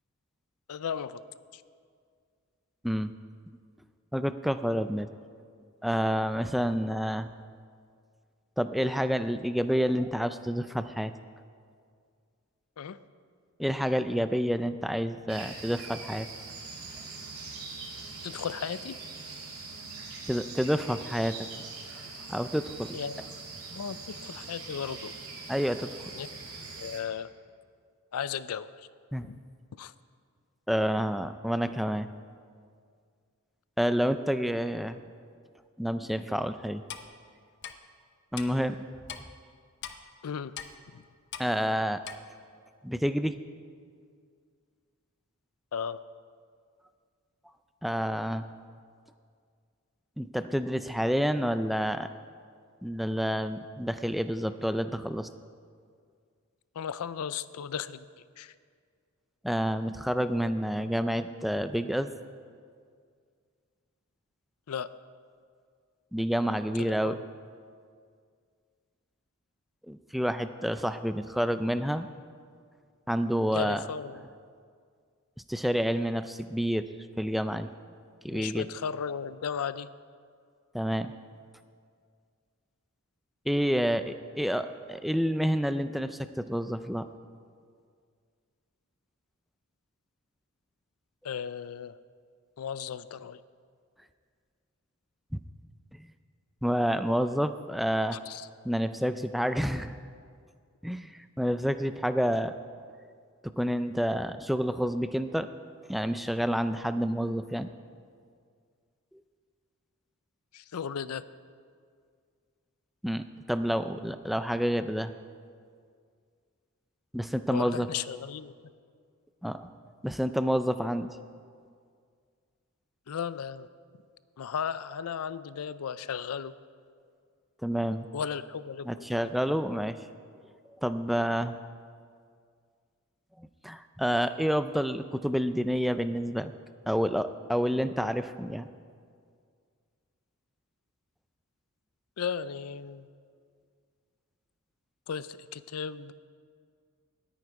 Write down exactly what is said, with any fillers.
لا ما فكرتش. امم فقد كفر يا ابن ال- آه مثلا آه طب ايه الحاجة الإيجابية اللي انت عاوز تضيفها لحياتك؟ أه؟ ايه الحاجة الإيجابية اللي انت عايز آه، تضيفها لحياتك؟ تدخل حياتي. تض- تضيفها في حياتك أو تدخل. يعني ما تدخل حياتي برضه. أيوة تدخل. آه، عايز اتجوز. آه وأنا كمان. آه لو انت ج- لا مش هينفع أقولها دي. المهم. أمم. آه بتجري. اه. آه انت بتدرس حاليا ولا ولا داخل ايه بالظبط ولا انت خلصت؟ انا خلصت وداخل الجيش. آه متخرج من آه، جامعة آه، بيج أز. لا. دي جامعة كبيرة أوي. في واحد آه، صاحبي متخرج منها، عنده آه، كاليفورنيا. استشاري علم نفس كبير في الجامعة دي، كبير مش جدا. متخرج من الجامعة دي. تمام. ايه آه، ايه آه، ايه المهنة اللي انت نفسك تتوظف لها؟ آه، موظف ضرائب. مو- موظف آه ما نفسكش في حاجة. ما نفسكش في حاجة تكون انت شغل خاص بيك انت، يعني مش شغال عند حد موظف يعني. الشغل ده مم. طب لو لو حاجة غير ده، بس انت ولا موظف. احنا شغالين؟ اه بس انت موظف عندي. لا لا. ما ها انا عندي لاب واشغله. تمام. ولا الحجة لكم. هتشغله ماشي. طب آه آه ايه افضل الكتب الدينية بالنسبة لك، او ال- او اللي انت عارفهم يعني؟ يعني قلت كتاب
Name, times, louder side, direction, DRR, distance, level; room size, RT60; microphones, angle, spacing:
voice 1, 0.7-1.2 12.8-13.0 18.2-19.0 22.9-23.2 23.7-25.1 26.2-26.3 26.8-27.3 28.1-28.7 29.2-29.4 29.8-29.9 40.2-40.5 45.7-46.0 56.8-58.0 58.4-58.5 64.7-65.0 66.8-67.3 73.5-74.2 78.3-79.9 91.2-92.0 92.6-93.4 98.1-98.5 110.5-111.2 117.5-118.5 123.1-123.7 124.4-126.5 128.1-129.1 142.2-143.1 145.1-146.1, left 7 dB, 90° left, 16 dB, 0.4 m, -35 dB
voice 2, 4.1-5.1 5.8-7.3 8.6-11.1 13.6-16.3 20.3-21.7 22.3-23.0 25.5-25.9 29.1-29.3 30.7-32.1 33.8-35.0 35.8-36.8 38.3-38.8 39.1-39.2 41.4-42.0 42.8-43.4 47.8-48.4 50.2-52.1 52.8-55.3 59.4-62.1 66.1-67.2 69.9-72.1 73.1-73.8 75.5-76.9 77.2-77.7 78.2-78.7 80.7-81.1 83.5-87.1 96.6-98.2 98.6-100.0 100.8-102.5 103.6-105.5 105.9-107.7 113.0-115.1 117.1-117.9 119.4-119.7 120.0-121.1 127.6-128.1 128.8-130.0 130.8-131.6 133.4-136.5 136.9-138.7, equal, ahead, 10 dB, 0.3 m, -29 dB
sound 1, 15.3-27.0, right 4 dB, 85° right, 2.7 m, -42 dB
Clock, 36.9-37.1 37.6-37.7 38.4-38.5 39.1-39.2 39.8-40.0 40.5-40.7 41.3-41.5 42.0-42.2, left 8 dB, 55° left, 0.7 m, -39 dB
19.0 x 9.3 x 4.8 m, 2.1 s
head